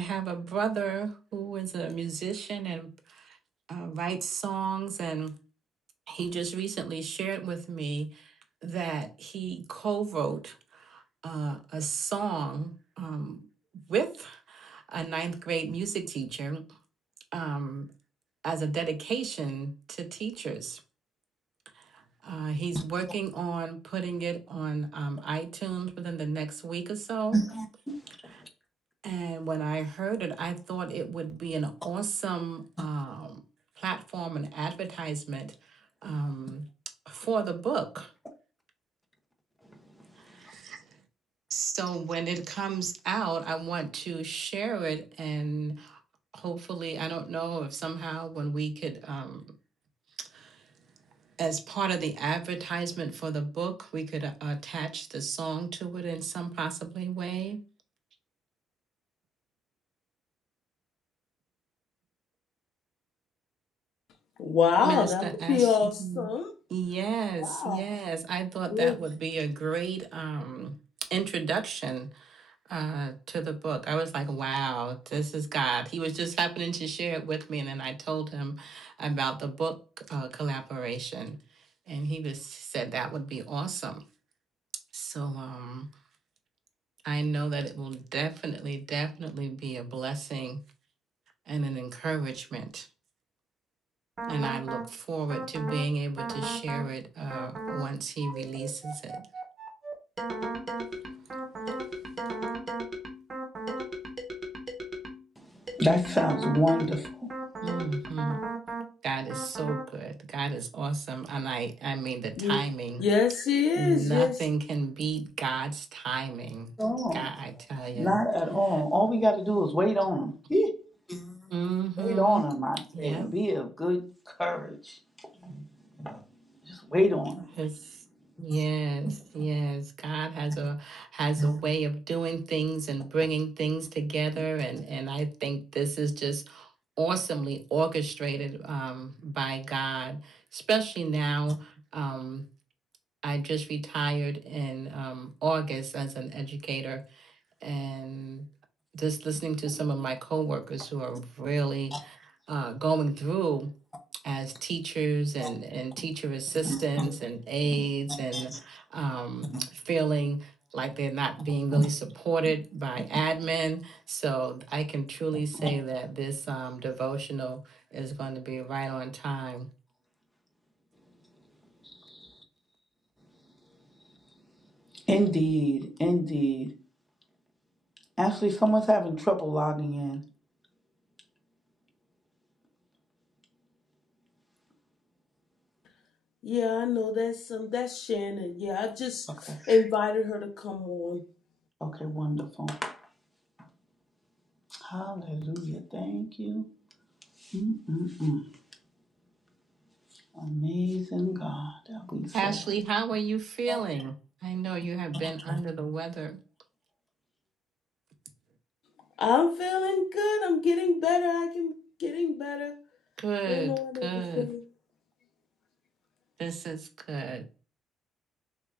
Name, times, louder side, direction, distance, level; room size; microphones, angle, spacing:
voice 1, 0.0-2.9 3.7-5.3 6.1-8.1 8.6-10.5 10.9-13.4 13.9-16.6 17.3-17.9 18.4-20.8 22.2-27.4 29.0-33.4 33.8-35.5 36.0-36.7 37.1-38.1 40.5-40.8 41.5-45.9 46.3-49.4 50.3-50.5 51.4-57.6 64.8-66.3 66.7-70.7 71.1-72.1 72.7-79.7 80.1-81.4 81.9-84.0 84.9-85.9 87.0-90.6 91.5-92.9 94.3-99.2 107.6-108.4 109.0-113.0 113.8-116.7 117.1-118.1 121.5-122.4 122.9-123.3 125.5-125.6 127.6-127.8 128.4-136.7 137.0-142.4 143.2-147.0 147.6-148.5 148.9-152.2 152.5-153.7 154.2-167.6 167.9-169.7 202.3-204.1 204.4-206.4 213.2-213.7 214.0-214.5 216.4-217.5, right 5 dB, 50° right, 0.6 m, -32 dB
voice 2, 27.3-27.9 105.8-107.3 116.8-117.3 117.9-121.5 122.0-125.0 125.5-125.7 126.0-126.2 126.7-127.6 128.5-128.6 129.1-129.2 131.4-131.6 141.5-141.6 151.9-152.0 155.4-155.5 156.6-157.1 157.8-157.9 158.3-158.6 161.7-161.9 165.6-165.7 172.1-172.3 175.1-176.8 178.2-180.3 189.5-189.8 191.8-193.0 194.7-196.7 197.4-198.5 200.3-202.6 203.7-203.8 205.5-205.6, equal, 5° left, 0.6 m, -28 dB
voice 3, 64.4-66.5 67.4-67.8 68.7-69.0 112.4-112.6 113.0-114.5 186.4-191.2 209.2-212.8 213.5-214.6, left 5 dB, 60° left, 0.7 m, -27 dB
sound 1, 94.2-94.9 95.3-95.9 96.2-96.9 97.3-97.9 98.2-105.3 105.7-108.9 109.3-109.9, right 2 dB, 30° right, 1.0 m, -36 dB
6.3 x 2.4 x 2.4 m
cardioid pair, 160°, 0 cm